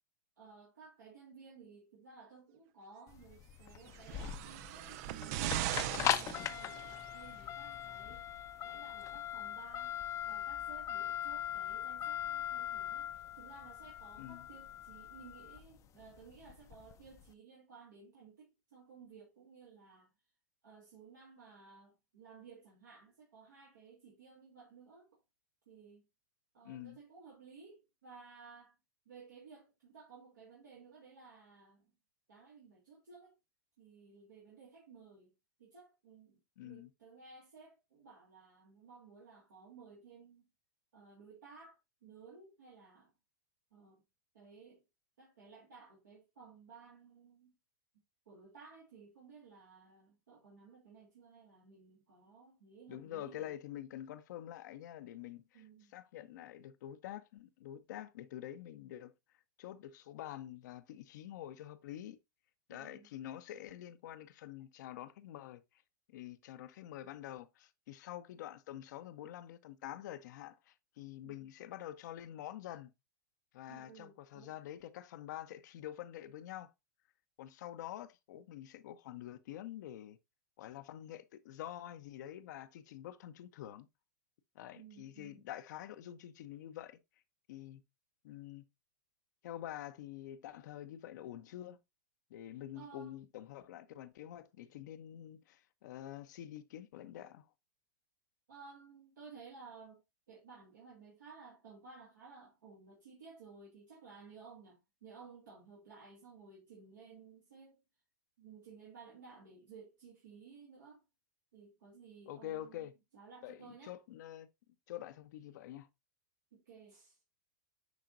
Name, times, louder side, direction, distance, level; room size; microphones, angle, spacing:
voice 1, 0.4-8.3 8.6-10.0 10.3-20.1 20.6-25.2 25.7-26.0 26.5-28.7 29.0-31.9 32.3-33.4 33.8-35.3 35.6-40.5 40.9-43.1 43.7-44.0 44.3-44.8 45.2-47.5 48.2-53.5 55.5-55.9 62.7-63.1 71.2-71.5 73.7-74.5 84.7-85.5 92.7-93.2 98.5-107.8 108.4-111.0 111.5-114.0 116.5-117.2, right 5 dB, 85° right, 3.0 m, -56 dB
sound 1, 3.1-17.2, left 11 dB, 30° left, 0.7 m, -40 dB
sound 2, 3.9-7.2 8.2-8.3, right 13 dB, 55° right, 0.5 m, -39 dB
voice 2, 26.6-27.0 36.6-36.9 52.9-55.6 55.9-59.1 59.6-62.2 62.7-65.6 66.1-72.9 73.5-76.7 77.4-80.2 80.6-83.9 84.5-87.0 87.5-87.8 88.2-88.6 89.4-91.8 92.3-97.5 112.3-112.9 113.4-114.5 114.9-115.9, left 12 dB, 65° left, 0.9 m, -47 dB
9.5 x 3.8 x 2.6 m
hypercardioid pair, 110°, 10 cm